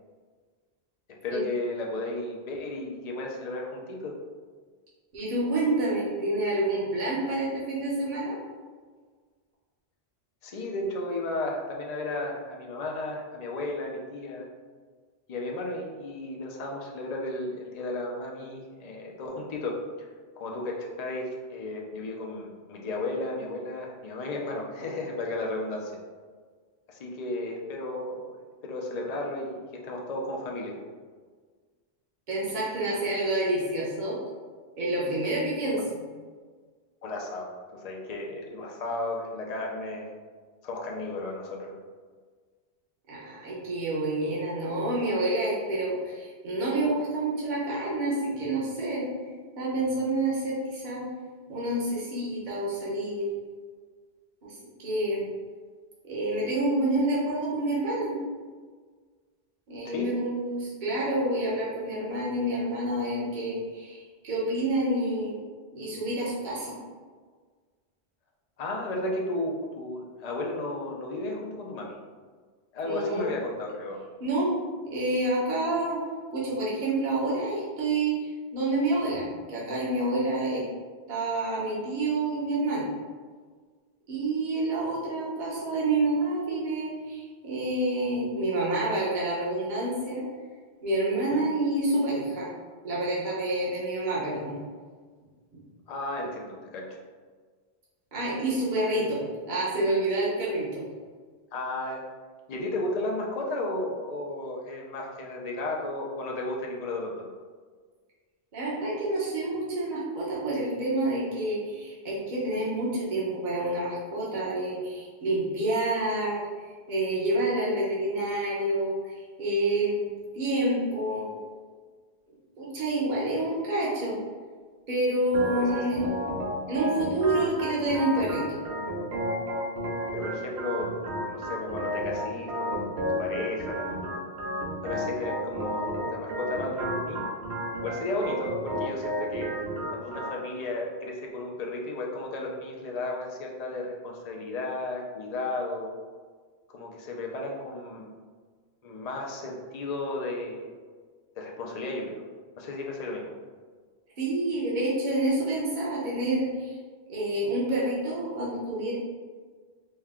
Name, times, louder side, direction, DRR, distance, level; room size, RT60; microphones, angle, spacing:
voice 1, 1.2-4.2 10.4-14.5 15.3-19.8 20.4-25.9 26.9-28.4 28.6-30.8 35.7-35.8 37.0-40.1 40.6-41.8 59.9-60.2 68.6-72.0 72.7-74.0 91.3-91.4 95.9-97.0 101.5-102.1 102.5-107.3 125.5-125.7 130.1-134.0 134.8-137.3 137.8-139.5 139.9-146.0 146.7-148.1 148.8-150.7 151.4-152.2 152.6-153.3, left 2 dB, 45° left, 0 dB, 0.6 m, -34 dB
voice 2, 5.1-8.4 32.3-34.2 34.8-35.8 43.1-49.1 49.6-51.1 51.5-53.3 54.8-55.2 56.0-58.2 59.7-65.3 65.7-66.7 72.8-73.3 74.2-76.0 76.3-80.6 81.1-82.9 84.1-90.3 90.8-92.5 92.8-94.6 98.1-99.2 99.5-100.8 108.5-120.1 120.3-121.3 122.6-124.2 124.9-126.0 126.7-128.6 154.2-156.8 157.1-159.0, right 2 dB, 45° right, -7 dB, 1.1 m, -28 dB
Organ, 125.3-140.3, equal, 80° right, 1.0 m, -32 dB
4.3 x 2.2 x 3.5 m, 1.5 s
omnidirectional pair, 1.1 m